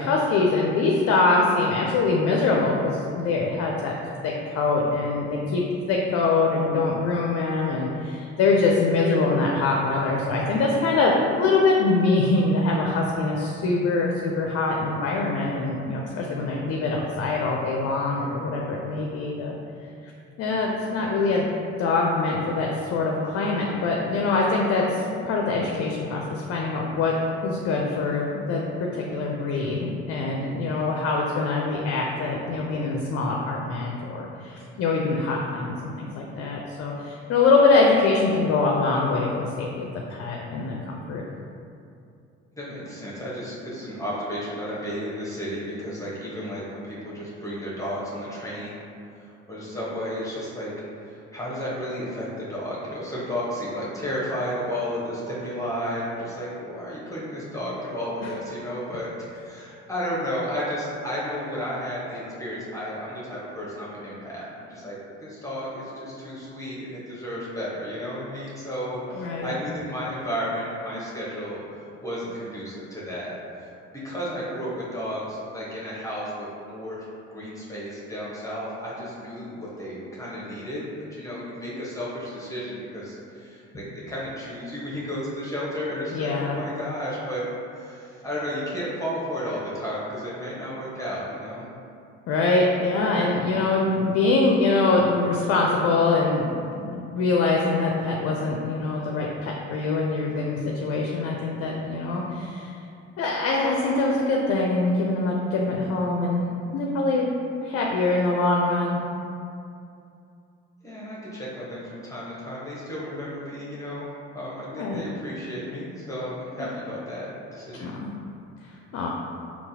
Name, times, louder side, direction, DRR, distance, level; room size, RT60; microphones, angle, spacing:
voice 1, 0.0-3.9 4.2-5.6 5.9-19.6 20.4-21.5 21.8-27.1 27.4-41.2 58.2-58.3 69.1-69.5 86.1-86.6 92.3-102.7 103.2-107.3 107.6-109.0 114.7-115.0 117.8-118.1 118.9-119.1, left 3 dB, 50° left, -1 dB, 0.4 m, -24 dB
voice 2, 42.6-48.8 49.2-50.7 51.0-73.7 74.0-80.8 81.1-87.5 87.7-91.7 110.8-114.1 114.3-118.0, equal, 10° left, -7 dB, 0.9 m, -33 dB
3.7 x 2.4 x 2.7 m, 2.5 s
hypercardioid pair, 65°, 32 cm